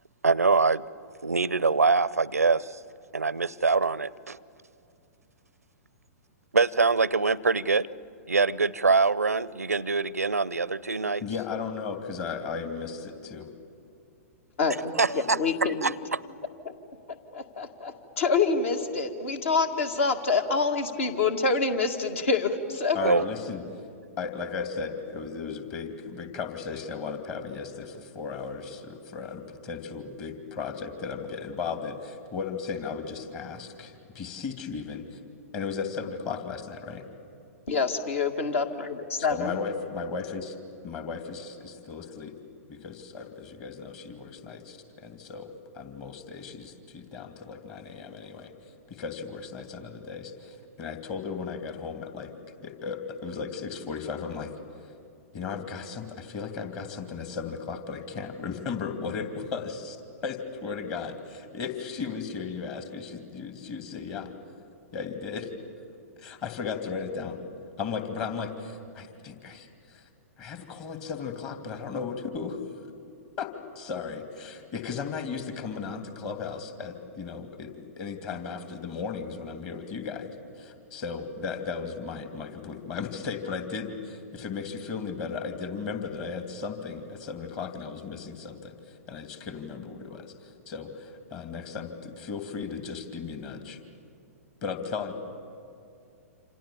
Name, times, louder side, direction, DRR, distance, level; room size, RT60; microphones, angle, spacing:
voice 1, 0.2-0.8 1.2-2.8 3.1-4.4 6.5-7.9 8.3-11.2 15.0-16.2 23.0-23.3, right 4 dB, 80° right, 22 dB, 0.6 m, -24 dB
voice 2, 11.2-13.5 22.9-23.6 24.2-35.2 35.5-37.1 39.2-40.6 40.8-42.3 42.7-48.5 48.9-52.3 52.6-54.5 55.3-60.0 60.2-64.3 64.9-65.5 66.2-67.4 67.8-70.0 70.4-72.6 73.4-73.5 73.7-80.3 80.6-93.8 94.6-95.1, left 5 dB, 35° left, 6 dB, 2.7 m, -36 dB
voice 3, 14.6-15.9 17.3-23.0 37.7-39.5, left 4 dB, 55° left, 7 dB, 2.0 m, -26 dB
27.5 x 27.0 x 7.3 m, 2.5 s
figure-of-eight pair, 110°, 8 cm